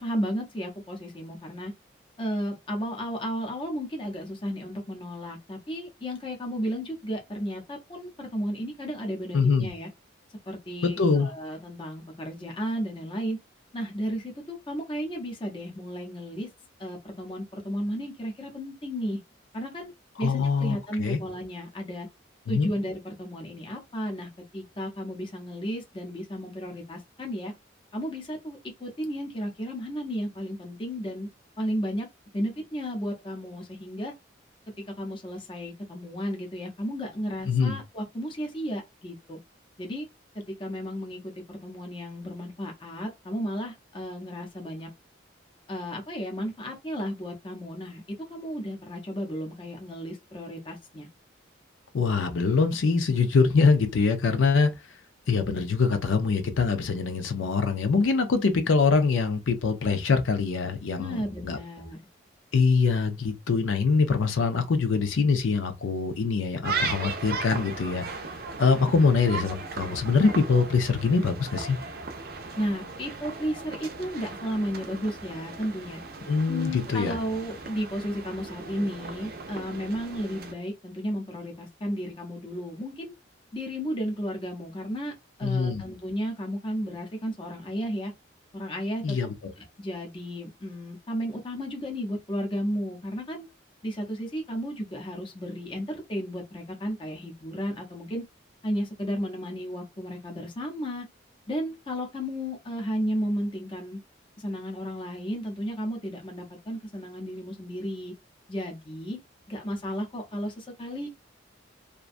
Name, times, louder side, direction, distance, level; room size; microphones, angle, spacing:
voice 1, 0.0-1.7 2.2-9.9 10.5-13.4 13.7-16.5 16.8-19.2 19.5-19.9 20.2-22.1 22.5-27.5 27.9-31.3 31.6-32.1 32.3-34.1 34.8-39.4 39.8-40.1 40.3-44.9 45.7-51.1 60.9-62.0 72.6-76.0 76.5-83.1 83.5-88.1 88.5-89.3 89.8-93.5 93.8-98.2 98.6-101.1 101.5-104.0 104.4-108.1 108.5-109.2 109.5-111.1, equal, 25° left, 0.6 m, -33 dB
voice 2, 9.3-9.7 11.0-11.3 20.2-21.2 22.5-22.7 37.5-37.8 51.9-54.7 55.3-61.6 62.5-68.0 68.6-71.8 76.3-77.1 85.4-85.8 89.0-89.5, left 4 dB, 90° left, 0.5 m, -24 dB
sound 1, 66.6-80.5, right 4 dB, 50° right, 0.5 m, -37 dB
2.5 x 2.2 x 2.5 m
head